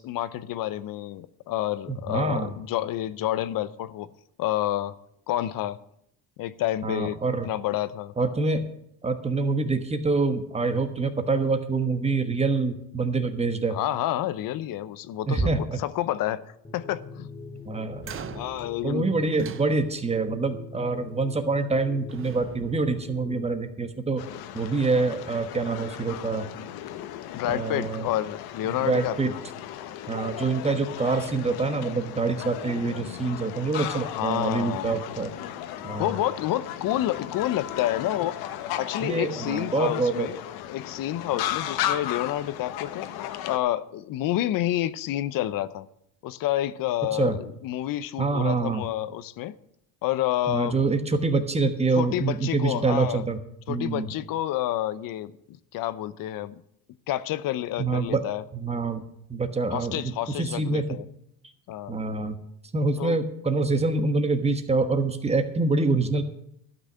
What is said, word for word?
Market के बारे में, और अ, हाँ। जॉ, ये जॉर्डन बेलफोर्ड वो अ, कौन था एक टाइम पे, हाँ और कितना बड़ा था। और तुम्हें और तुमने मूवी देखी तो आई होप तुम्हें पता भी होगा कि वो मूवी रियल बंदे पे बेस्ड है। हाँ हाँ हाँ, रियल ही है उस, वो तो वो तो सबको पता है। हाँ, हाँ वो लेकिन मूवी बड़ी बड़ी अच्छी है मतलब। और वंस अपॉन ए टाइम तुमने बात की, वो भी बड़ी अच्छी मूवी है, मैंने देखी है। उसमें तो वो भी है, अ, क्या नाम है उस हीरो का, ब्रैड पिट और लियोनार्डो ब्रैड डिकैप्रियो। पिट। हाँ, जो इनका जो कार सीन रहता है ना, मतलब गाड़ी चलाते हुए जो सीन रहता है, मुझे बड़ा अच्छा लगता है, हॉलीवुड का हाँ, का- वो हाँ। बहुत बहुत कूल कूल लगता है ना वो। एक्चुअली ये एक सीन था बहुत उसमें, बहुत एक सीन था उसमें जिसमें लियोनार्डो डिकैप्रियो का मूवी में ही एक सीन चल रहा था। उसका एक अच्छा। मूवी हाँ शूट हो रहा हाँ था हाँ मु- उसमें, और हाँ, जो एक छोटी बच्ची रहती है, छोटी बच्ची उनके को, बीच डायलॉग चलता है। हाँ छोटी हम्म, बच्ची को अ, ये क्या बोलते हैं, कैप्चर कर ले, अ, कर हाँ ब, लेता है, हाँ बच्चा, हाँ, हॉस्टेज उसी हॉस्टेज रख सीन में लेता है। हाँ हाँ, तो उसमें तो कन्वर्सेशन उन दोनों के बीच का, और उसकी एक्टिंग बड़ी ओरिजिनल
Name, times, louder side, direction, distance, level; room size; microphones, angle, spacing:
voice 1, 0.0-4.1 4.4-5.0 5.3-5.8 6.4-7.2 7.4-8.1 13.7-17.3 18.3-19.3 27.3-29.4 34.1-35.0 36.0-38.4 38.8-40.4 40.7-43.1 43.4-45.9 46.2-49.6 50.0-50.8 51.9-53.2 53.7-56.5 57.1-58.4 59.7-61.1 61.7-62.0 63.0-63.2, left 13 dB, 65° left, 0.8 m, -29 dB
voice 2, 1.9-2.5 6.8-7.5 8.2-8.7 9.0-13.8 15.3-15.8 17.6-18.1 18.8-24.2 24.5-26.5 27.5-28.1 28.8-29.4 30.1-35.3 35.8-36.2 39.0-40.3 47.1-47.4 48.2-48.9 50.5-53.4 53.7-54.1 57.8-58.2 58.5-59.0 59.3-61.0 61.9-62.4 62.7-66.2, right 3 dB, 15° right, 1.2 m, -26 dB
sound 1, 16.6-23.5, left 4 dB, 15° left, 0.8 m, -42 dB
sound 2, 18.0-20.3 21.4-21.8 22.1-23.8, right 8 dB, 35° right, 0.8 m, -44 dB
sound 3, 24.2-43.6, left 11 dB, 80° left, 1.1 m, -36 dB
12.0 x 6.1 x 9.2 m
cardioid pair, 120°, 37 cm